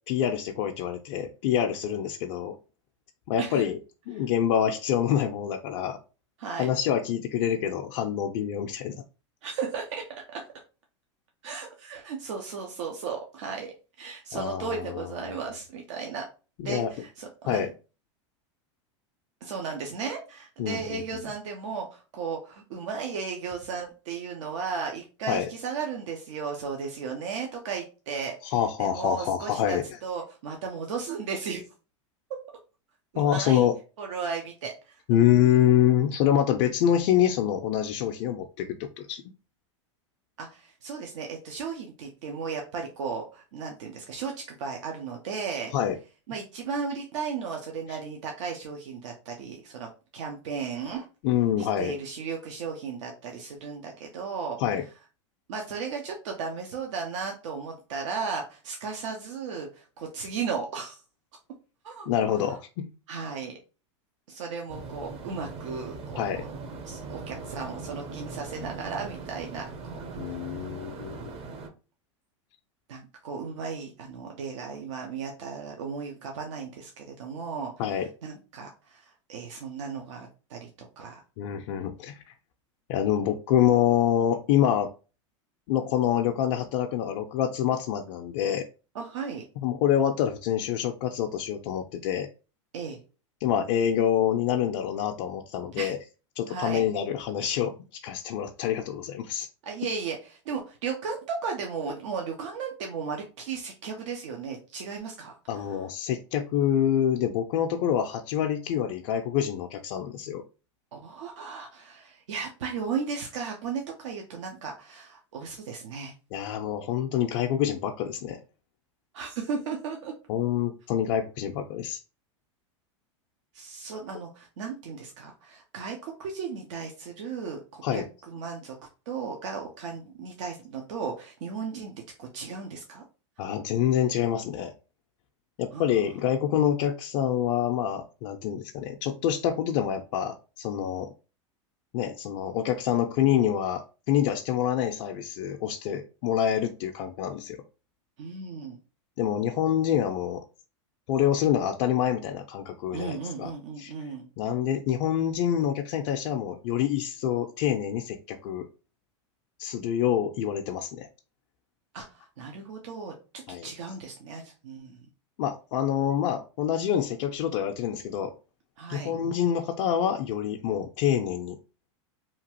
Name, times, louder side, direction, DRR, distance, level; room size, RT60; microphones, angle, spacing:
voice 1, 0.1-2.6 3.3-3.8 4.1-6.0 6.6-9.0 14.3-15.1 16.6-16.9 17.5-17.7 20.6-21.0 25.3-25.5 28.4-29.8 33.2-33.8 35.1-39.2 45.7-46.0 47.9-48.0 51.2-51.9 54.6-54.8 62.1-62.9 66.2-66.4 70.2-71.3 77.8-78.1 81.4-82.2 82.9-84.9 85.7-88.7 89.6-92.3 93.4-96.0 96.4-99.5 105.5-110.4 116.3-118.4 120.3-122.0 127.8-128.1 133.4-134.7 135.6-141.1 141.9-147.6 149.2-150.4 151.1-153.5 153.8-154.1 154.4-158.7 159.6-161.1 163.5-163.7 165.4-168.3 168.9-171.6, left 10 dB, 60° left, 3 dB, 0.4 m, -26 dB
voice 2, 9.4-10.4 11.4-16.2 16.6-17.6 19.4-28.5 28.8-31.6 33.1-33.7 34.0-35.3 40.4-45.7 46.3-51.1 51.6-54.6 55.5-61.0 61.8-62.1 63.1-63.6 64.3-66.5 66.8-70.0 70.3-70.6 72.9-81.2 88.9-89.4 92.7-93.0 95.8-96.0 96.5-96.8 99.6-105.8 110.9-116.1 119.1-120.1 123.5-128.8 129.1-133.0 135.7-136.1 148.2-148.8 152.9-154.3 161.9-165.0 168.8-169.1, right 5 dB, 75° right, 2 dB, 0.6 m, -35 dB
sound 1, 64.7-71.7, right 4 dB, 40° right, 0.7 m, -40 dB
2.8 x 2.3 x 2.9 m, 0.34 s
hypercardioid pair, 105°, 16 cm